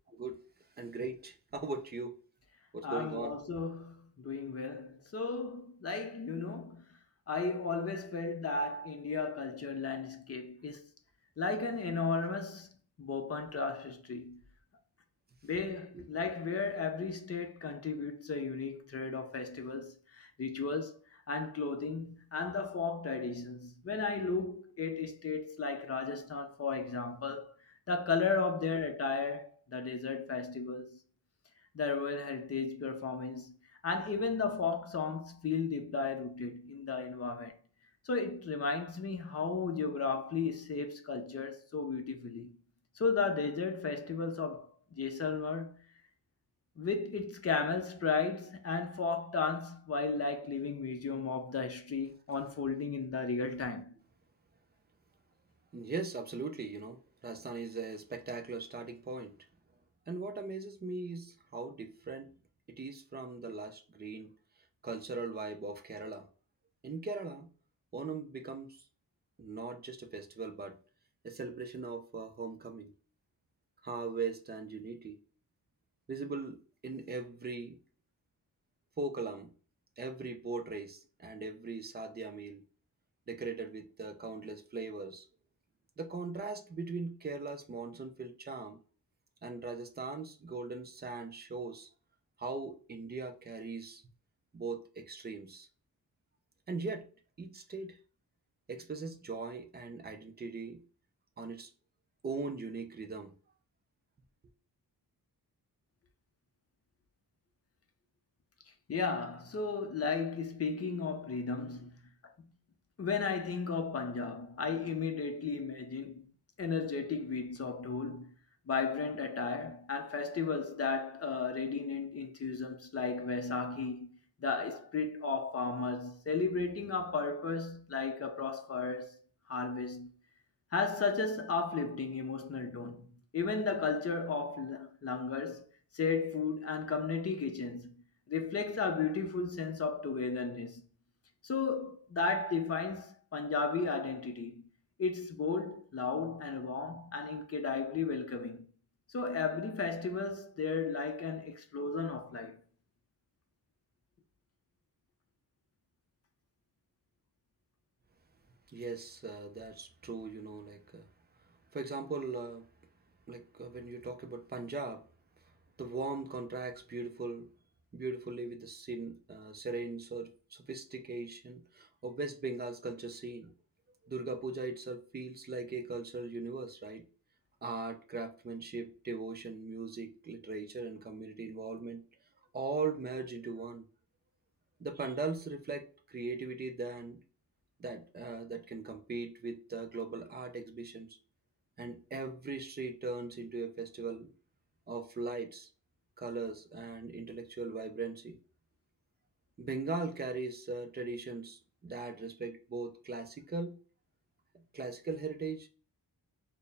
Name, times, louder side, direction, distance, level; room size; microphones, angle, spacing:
voice 1, 0.1-0.4 0.8-2.2 2.7-3.4 15.9-16.0 55.7-59.4 60.1-62.3 62.7-64.3 64.8-66.3 66.8-67.5 67.9-68.8 69.4-70.8 71.2-72.9 73.8-75.2 76.1-77.8 79.0-79.5 80.0-82.6 83.3-85.3 86.0-88.8 89.4-91.9 92.4-94.0 94.5-95.7 96.7-97.1 97.4-98.0 98.7-100.8 101.4-101.7 102.2-103.3 158.7-161.1 161.7-162.7 163.3-165.0 165.8-167.5 167.9-173.5 174.0-177.0 177.6-182.1 182.5-183.8 184.8-187.2 187.8-191.2 191.8-194.3 194.9-195.7 196.2-198.4 199.6-203.8 204.5-205.7, right 3 dB, 25° right, 0.4 m, -40 dB
voice 2, 2.8-6.8 7.3-10.8 11.4-12.7 13.0-14.4 15.4-21.0 21.3-27.5 27.9-31.0 31.7-33.6 33.8-37.5 38.1-42.6 43.0-45.8 46.8-53.9 108.9-112.0 113.0-116.2 116.6-118.3 118.7-124.1 124.4-129.2 129.5-130.1 130.7-133.1 133.3-135.7 135.9-137.9 138.3-140.8 141.4-144.6 145.0-148.6 149.1-152.6, left 4 dB, 40° left, 0.5 m, -34 dB
4.4 x 2.0 x 3.3 m
wide cardioid pair, 150°, 38 cm